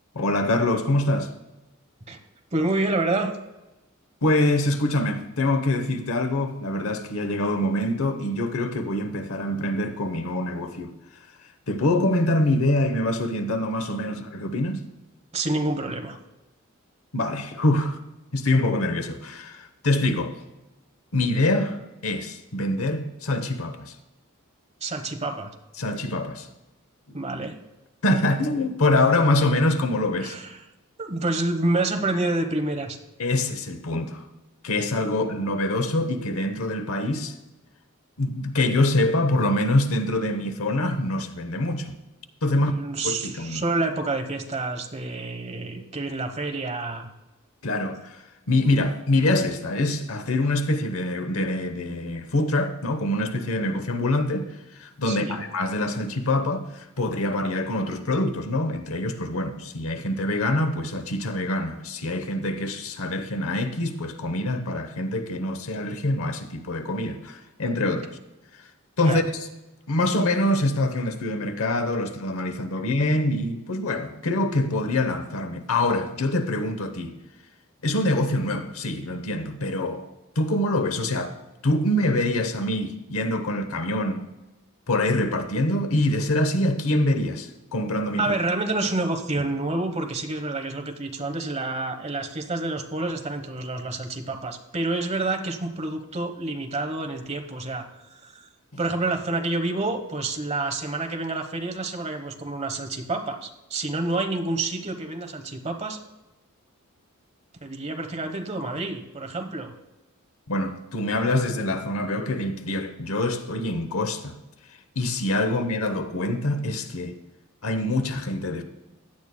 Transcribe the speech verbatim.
Hola Carlos, ¿cómo estás? Pues muy bien, la verdad. Pues escúchame, tengo que decirte algo, la verdad es que ya ha llegado el momento y yo creo que voy a empezar a emprender con mi nuevo negocio. ¿Te puedo comentar mi idea y me vas orientando más o menos a ver qué opinas? Sin ningún problema. Vale, uf, estoy un poco nervioso. Te explico. Mi idea es vender salchipapas. Salchipapas. Salchipapas. Vale. Por ahora más o menos como lo ves. Pues me ha sorprendido de primeras. Ese es el punto, que es algo novedoso y que dentro del país, que yo sepa, por lo menos dentro de mi zona, no se vende mucho. Entonces, más, Mm, pues explícame. Solo en la época de fiestas, de que viene la feria. Claro, mi- mira, mi idea es esta, es hacer una especie de, de- de- de food truck, ¿no? Como una especie de negocio ambulante, donde Sí. además de la salchipapa, podría variar con otros productos, ¿no? Entre ellos, pues bueno, si hay gente vegana, pues salchicha vegana. Si hay gente que es alérgena a X, pues comida para gente que no sea alérgeno a ese tipo de comida, entre otros. Claro. Entonces, más o menos he estado haciendo un estudio de mercado, lo he estado analizando bien y, pues bueno, creo que podría lanzarme. Ahora, yo te pregunto a ti. Es un negocio nuevo, sí, lo entiendo, pero ¿tú cómo lo ves? O sea, ¿tú me verías a mí yendo con el camión por ahí repartiendo? Y de ser así, ¿a quién verías comprando mi A ver, producto? realmente no es un negocio nuevo porque sí que es verdad que es lo que te he dicho antes, en, la- en las fiestas de los pueblos están en todos lados las salchipapas, pero es verdad que es un producto limitado en el tiempo, o sea, por ejemplo, en la zona que yo vivo, pues la semana que venga la feria es la semana que puedes comer unas salchipapas. Si no, no hay ningún sitio que venda salchipapas. Te diría prácticamente todo Madrid, por ejemplo. Bueno, tú me hablas desde la zona, veo que de interior. Yo estoy en costa. Y si algo me he dado cuenta es que hay mucha gente de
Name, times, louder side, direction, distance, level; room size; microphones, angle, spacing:
voice 1, 0.1-1.3 4.2-10.9 11.7-14.9 17.1-18.0 18.3-20.4 21.1-23.9 25.8-26.5 28.0-30.3 33.2-34.2 34.6-37.3 38.2-41.9 42.4-42.7 43.0-43.6 47.6-68.2 69.0-69.5 69.9-77.1 77.8-80.1 80.4-81.3 81.6-84.3 84.9-88.3 110.5-114.4 115.0-117.2 117.6-118.6, left 1 dB, 70° left, 0.9 m, -25 dB
voice 2, 2.5-3.3 14.0-14.1 15.3-16.2 24.8-25.5 27.1-27.6 30.2-30.6 31.0-33.0 42.5-47.1 55.1-55.4 69.0-69.2 88.2-98.5 98.8-106.0 107.6-109.7, right 2 dB, 30° right, 1.1 m, -28 dB
16.0 x 10.5 x 2.2 m
head